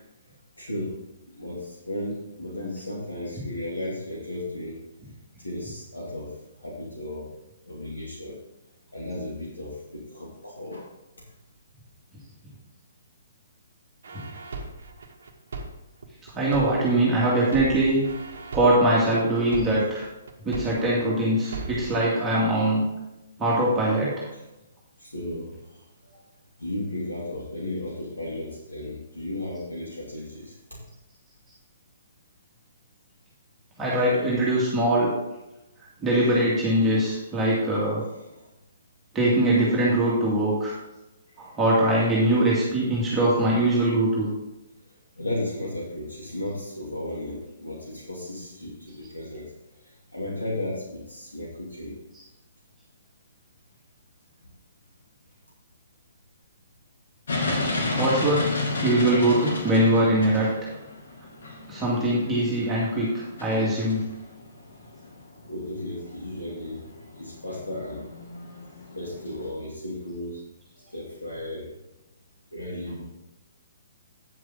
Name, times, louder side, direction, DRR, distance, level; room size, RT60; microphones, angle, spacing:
voice 1, 0.6-0.9 1.3-4.8 5.4-7.3 7.7-8.4 8.9-10.9 24.3-24.4 25.0-26.2 26.6-30.8 34.0-34.2 37.4-37.5 38.3-38.5 41.3-41.6 45.2-49.5 49.8-52.0 65.5-66.9 67.2-68.1 68.9-70.4 70.8-71.7 72.5-73.0, left 1 dB, 85° left, -4 dB, 2.5 m, -35 dB
sound 1, 14.0-17.0 17.4-21.0 21.4-22.0, right 3 dB, 60° right, 1.2 m, -37 dB
voice 2, 16.3-18.0 18.5-20.0 20.4-22.8 23.4-24.2 33.8-35.1 36.0-38.0 39.1-40.7 41.4-44.3 58.0-58.5 58.8-60.5 61.7-64.0, right 1 dB, 10° right, -7 dB, 2.5 m, -22 dB
sound 2, 57.3-69.5, left 2 dB, 65° left, 2.4 m, -33 dB
9.5 x 7.6 x 3.9 m, 0.96 s
figure-of-eight pair, 125°, 0 cm